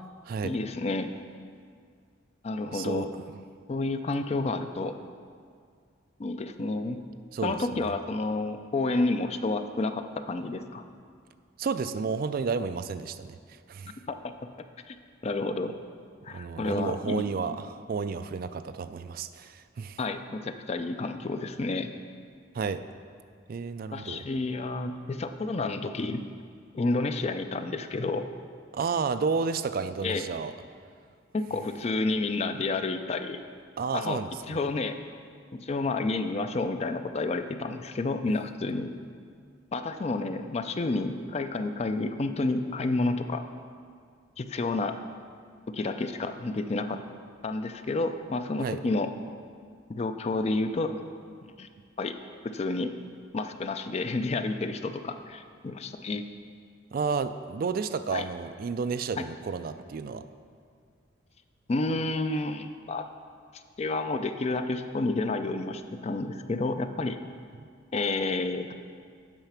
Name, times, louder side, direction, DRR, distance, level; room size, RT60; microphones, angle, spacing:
voice 1, 0.4-1.1 2.4-3.1 3.7-5.0 6.2-7.0 7.4-10.8 13.9-14.2 14.9-15.0 15.2-15.7 16.3-17.2 17.6-17.7 20.0-21.9 23.9-26.2 26.7-28.3 30.0-30.3 31.3-33.4 33.9-35.0 35.5-38.9 39.7-43.4 44.4-45.0 45.7-47.0 47.4-49.1 49.9-50.9 51.6-51.7 52.0-52.2 52.4-52.9 53.3-56.2 58.1-58.2 61.7-63.1 63.8-67.2 67.9-68.7, left 3 dB, 35° left, 9 dB, 0.4 m, -30 dB
voice 2, 2.7-3.1 7.3-7.6 11.6-13.4 13.7-13.9 16.3-20.0 22.5-22.8 23.5-24.2 28.7-30.5 33.8-34.3 48.6-48.8 56.9-60.2, right 5 dB, 50° right, 11 dB, 0.3 m, -31 dB
9.0 x 5.8 x 5.7 m, 2.1 s
head